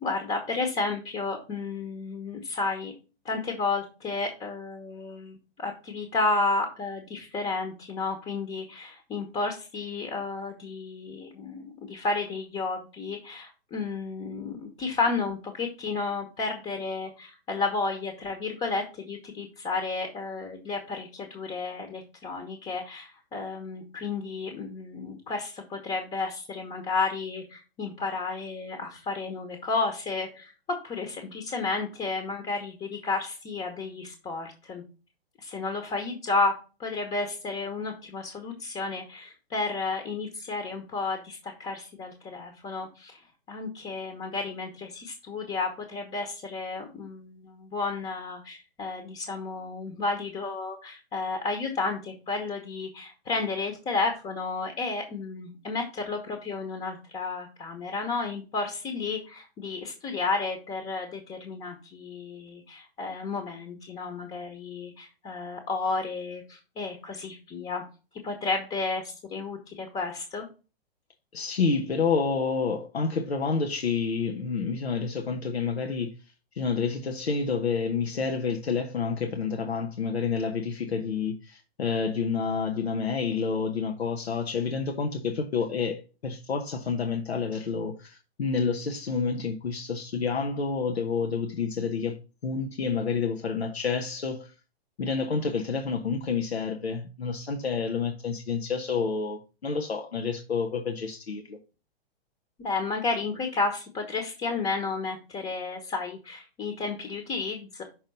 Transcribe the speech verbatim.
Guarda, per esempio, mhmm, sai, tante volte, uhm, attività, uhm, differenti, no, quindi imposti, uhm, di mhmm, di fare degli hobby, mhmm, ti fanno un pochettino perdere la "voglia", tra virgolette, di utilizzare, uhm, le apparecchiature elettroniche. Uhm, quindi, mhmm, questo potrebbe essere magari imparare a fare nuove cose, oppure semplicemente magari dedicarsi a degli sport. Se non lo fai già, potrebbe essere un'ottima soluzione per iniziare un po' a distaccarsi dal telefono. Anche magari mentre si studia potrebbe essere un un buon, ehm, diciamo un valido, ehm, aiutante quello di prendere il telefono e, mhmm, e metterlo proprio in un'altra camera, no, imporsi lì di studiare per determinati, ehm, momenti, no, magari, ehm, ore e così via. Ti potrebbe essere utile questo? Sì, però anche provandoci, mhmm, mi sono reso conto che magari ci sono delle situazioni dove mi serve il telefono anche per andare avanti, magari nella verifica di ehm, di una di una mail o di una cosa, cioè mi rendo conto che proprio è per forza fondamentale averlo nello stesso momento in cui sto studiando, devo devo utilizzare degli appunti e magari devo fare un accesso. Mi rendo conto che il telefono comunque mi serve, nonostante lo metta in silenzioso, non lo so, non riesco proprio a gestirlo. Beh, magari in quei casi potresti almeno mettere, sai, i tempi di utilizzo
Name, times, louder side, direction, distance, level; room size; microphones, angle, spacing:
voice 1, 0.0-2.9 3.2-30.5 30.8-34.8 35.4-36.5 36.8-67.8 68.2-70.5 102.6-107.8, left 3 dB, 20° left, 1.1 m, -32 dB
voice 2, 71.3-76.1 76.5-92.2 92.4-94.5 95.0-101.6, left 5 dB, 85° left, 1.0 m, -29 dB
6.1 x 3.9 x 5.3 m
figure-of-eight pair, 115°, 31 cm